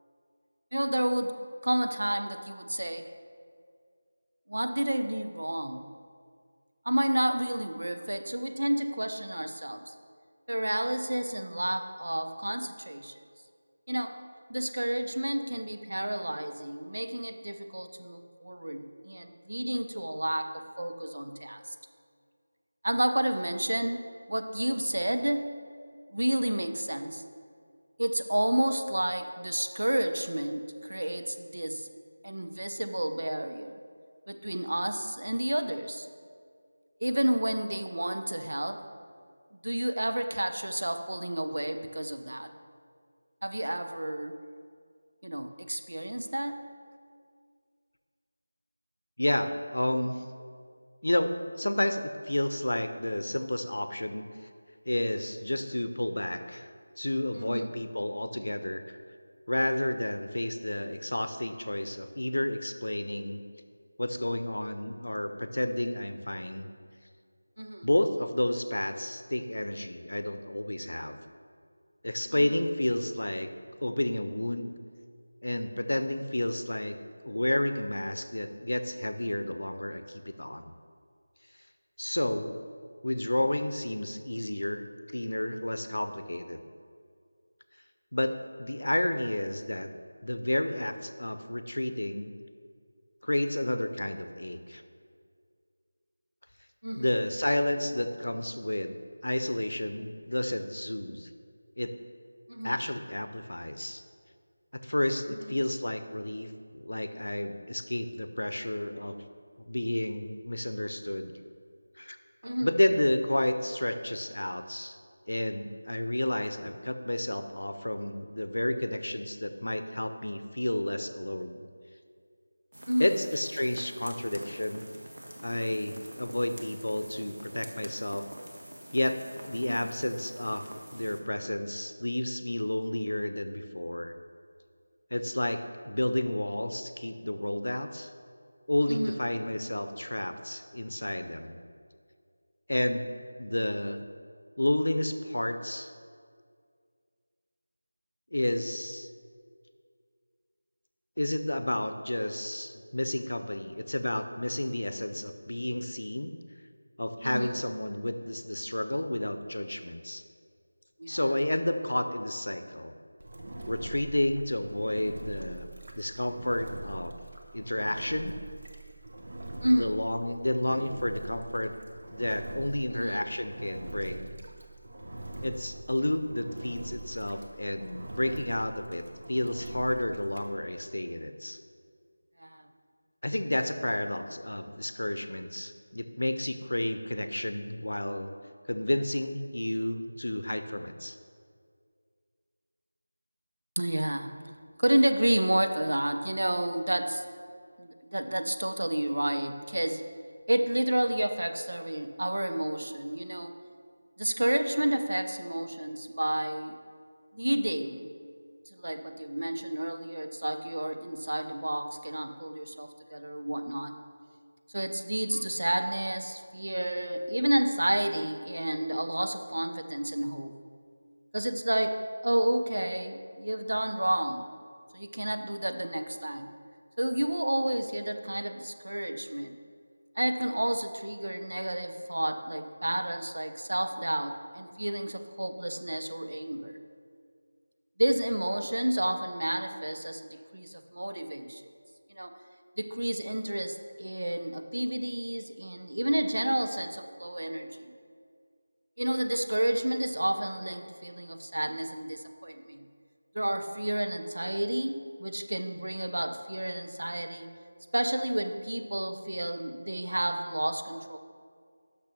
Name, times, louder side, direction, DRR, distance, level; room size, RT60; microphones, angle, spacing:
voice 1, 0.7-1.3 1.6-3.1 4.5-5.8 6.9-9.9 10.5-13.1 13.9-14.2 14.5-21.6 22.8-25.5 26.1-27.2 28.0-31.9 32.2-33.8 34.3-36.1 37.0-38.8 39.6-42.5 43.4-44.3 45.2-46.6 57.3-57.7 67.6-67.9 72.3-72.6 96.8-97.1 102.5-102.8 105.4-105.6 112.4-112.7 122.9-123.1 129.7-129.9 138.9-139.2 157.2-157.6 161.0-161.4 169.6-169.9 172.9-173.2 182.4-182.6 193.8-194.3 194.8-197.2 197.8-200.0 200.5-203.5 204.2-206.8 207.3-208.1 208.7-214.0 214.7-220.5 221.3-224.5 224.9-226.5 227.0-229.6 230.2-236.8 238.0-241.6 242.1-242.3 242.8-247.9 249.0-252.8 253.3-257.5 257.9-261.2, right 1 dB, 85° right, 7 dB, 0.6 m, -30 dB
voice 2, 49.2-50.2 51.0-54.3 54.9-56.7 57.0-58.8 59.5-63.4 64.0-66.7 67.8-71.2 72.0-73.5 73.8-74.7 75.4-77.0 77.2-80.7 82.0-82.5 83.0-86.6 88.1-88.3 88.6-89.9 90.2-92.4 93.2-94.8 97.0-99.0 99.2-101.3 101.8-101.9 102.6-104.0 104.8-109.2 109.6-111.3 112.0-112.2 112.6-115.0 115.3-121.6 123.0-124.9 125.4-128.3 128.9-129.2 129.5-134.1 135.1-138.1 138.7-141.6 142.7-143.1 143.4-144.1 144.6-145.9 148.3-149.1 151.2-156.4 157.0-160.2 161.1-162.9 163.7-165.7 166.0-167.1 167.5-168.4 169.7-171.7 172.1-174.4 175.4-181.6 183.2-188.3 188.7-191.2, left 1 dB, 85° left, 9 dB, 0.6 m, -31 dB
sound 1, 122.7-131.2, right 1 dB, 70° right, 1.1 m, -46 dB
Engine, 163.2-180.5, right 1 dB, 35° right, 0.6 m, -43 dB
6.0 x 6.0 x 6.0 m, 2.1 s
figure-of-eight pair, 180°, 0 cm